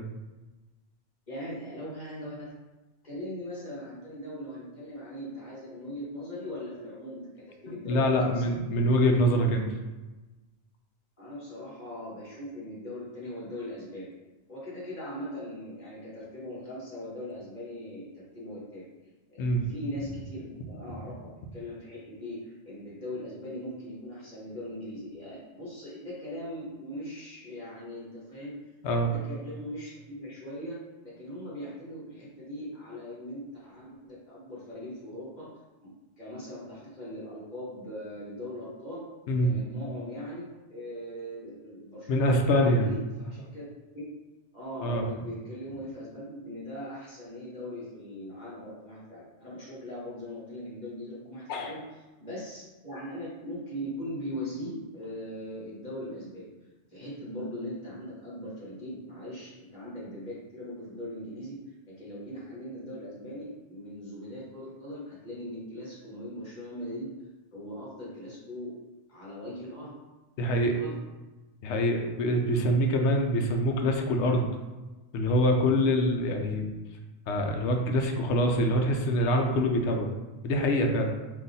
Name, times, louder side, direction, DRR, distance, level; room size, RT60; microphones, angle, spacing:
voice 1, 1.3-2.5 3.0-8.5 11.2-14.1 14.5-18.9 19.3-28.6 29.1-35.5 35.8-35.9 36.2-39.0 39.4-43.6 43.9-44.1 44.5-51.8 52.2-56.5 56.9-61.6 61.9-67.1 67.5-68.7 69.1-69.9 70.4-71.0, equal, 40° left, -7 dB, 1.4 m, -40 dB
voice 2, 7.9-9.7 19.4-19.7 28.8-29.1 39.3-39.5 42.1-42.9 44.8-45.0 51.5-51.7 70.4-70.7 71.6-74.5 75.1-76.7 77.3-80.1 80.4-81.1, equal, 75° left, 3 dB, 0.9 m, -25 dB
3.8 x 2.6 x 4.0 m, 1.1 s
omnidirectional pair, 1.2 m